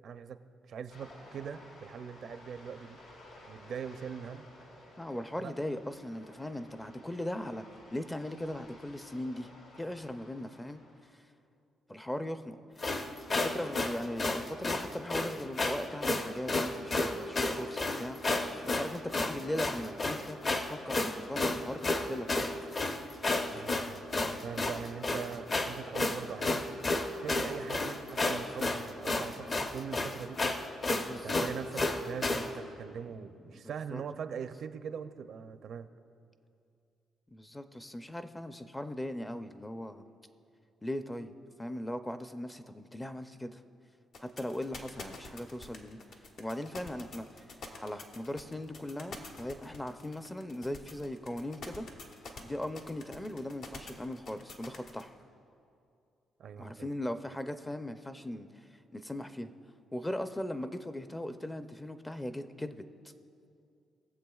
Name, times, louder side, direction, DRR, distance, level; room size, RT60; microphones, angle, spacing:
voice 1, 0.0-0.4 0.7-3.0 3.5-4.5 5.4-5.5 23.5-26.7 27.2-30.4 31.2-35.9 56.4-56.9, right 7 dB, 65° right, 10 dB, 0.5 m, -42 dB
sound 1, 0.9-11.2, left 1 dB, 90° left, 1.9 m, -55 dB
voice 2, 5.0-7.6 7.9-9.5 9.8-10.8 11.9-12.6 13.3-18.2 18.6-22.6 31.0-31.4 32.5-33.6 33.9-34.0 37.3-40.0 40.8-41.3 41.6-43.6 44.2-46.0 46.4-47.4 47.8-51.8 52.4-55.1 56.6-58.5 58.9-59.5 59.9-62.8, left 1 dB, 10° left, 9 dB, 0.5 m, -39 dB
sound 2, 12.8-32.5, left 2 dB, 40° left, 0.8 m, -31 dB
sound 3, 44.1-55.0, left 3 dB, 75° left, 1.2 m, -46 dB
21.0 x 7.4 x 2.3 m, 2.5 s
cardioid pair, 90°, 0 cm